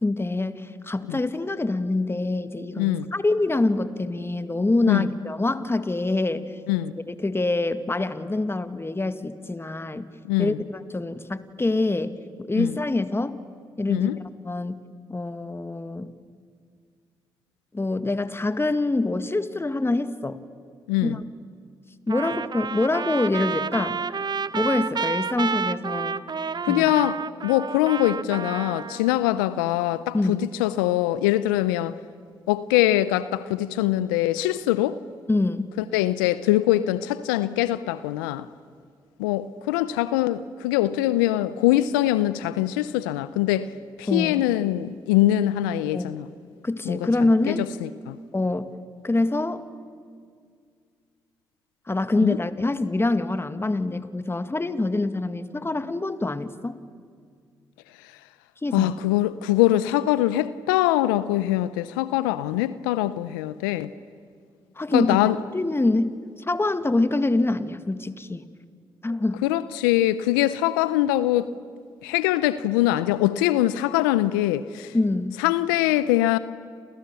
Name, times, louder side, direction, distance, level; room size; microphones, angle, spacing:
voice 1, 0.0-6.5 7.1-10.1 10.4-13.3 13.8-14.1 14.4-16.1 17.7-20.4 21.0-21.2 22.1-24.0 24.5-26.2 26.7-26.9 30.1-30.5 35.3-35.7 44.1-44.4 45.9-46.2 46.6-47.7 48.3-48.8 49.0-49.6 51.9-56.8 58.6-58.9 64.8-65.2 65.5-66.2 66.5-68.5 69.0-69.5 74.9-75.4, left 2 dB, 20° left, 2.0 m, -25 dB
voice 2, 2.8-3.1 4.9-5.0 6.7-7.0 10.3-10.6 12.6-12.7 13.9-14.2 20.9-21.2 26.6-31.9 32.5-35.0 35.9-38.5 39.2-43.7 44.0-46.3 46.9-47.0 47.5-47.6 47.8-48.2 52.2-52.4 58.0-58.1 58.7-63.9 64.9-65.4 69.4-71.5 72.0-74.9 75.4-76.4, left 14 dB, 85° left, 0.6 m, -23 dB
Trumpet, 22.1-29.1, right 5 dB, 40° right, 1.0 m, -30 dB
29.0 x 29.0 x 7.0 m
hypercardioid pair, 40°, 11 cm